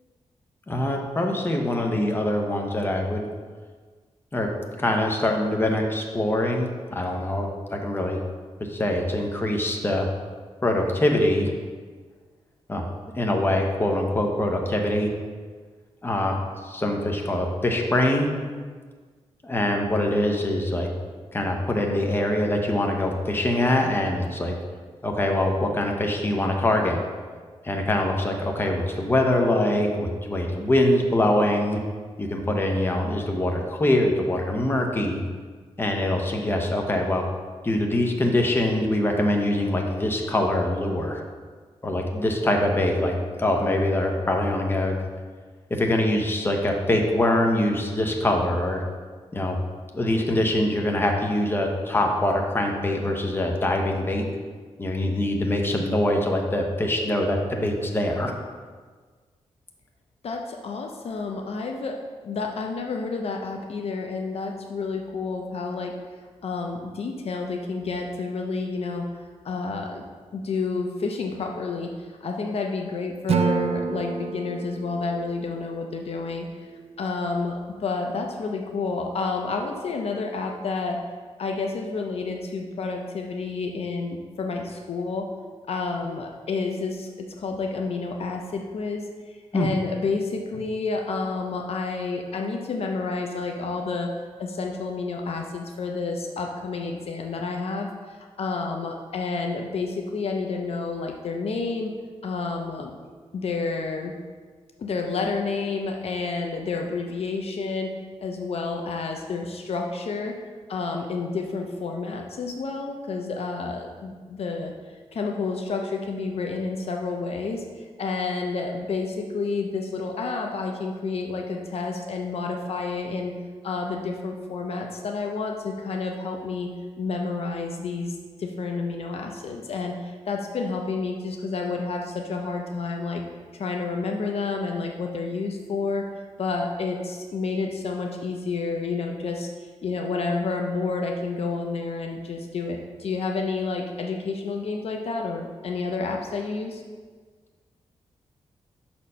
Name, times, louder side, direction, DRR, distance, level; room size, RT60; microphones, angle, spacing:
voice 1, 0.7-3.3 4.3-4.5 4.8-8.2 8.6-10.1 10.6-11.5 12.7-12.9 13.2-15.1 16.0-16.3 16.6-18.3 19.4-20.9 21.3-24.5 25.0-27.0 27.6-31.8 32.2-35.2 35.8-37.2 37.6-41.2 41.8-43.1 43.4-45.0 45.7-48.8 49.3-49.6 49.9-54.2 54.8-58.3 89.5-89.7, left 1 dB, 20° left, 2 dB, 0.9 m, -24 dB
voice 2, 60.2-62.0 62.2-65.9 66.4-69.1 69.4-70.1 70.3-76.7 77.0-81.0 81.4-85.3 85.7-94.1 94.4-97.9 98.2-101.9 102.2-102.9 103.3-104.1 104.8-107.9 108.2-110.3 110.7-114.7 115.1-123.3 123.6-126.7 127.0-133.2 133.6-136.1 136.4-139.5 139.8-146.8, left 4 dB, 65° left, 3 dB, 0.7 m, -30 dB
Acoustic guitar / Strum, 73.3-76.4, right 6 dB, 65° right, 0.4 m, -29 dB
6.2 x 4.3 x 5.5 m, 1.5 s
wide cardioid pair, 115°, 11 cm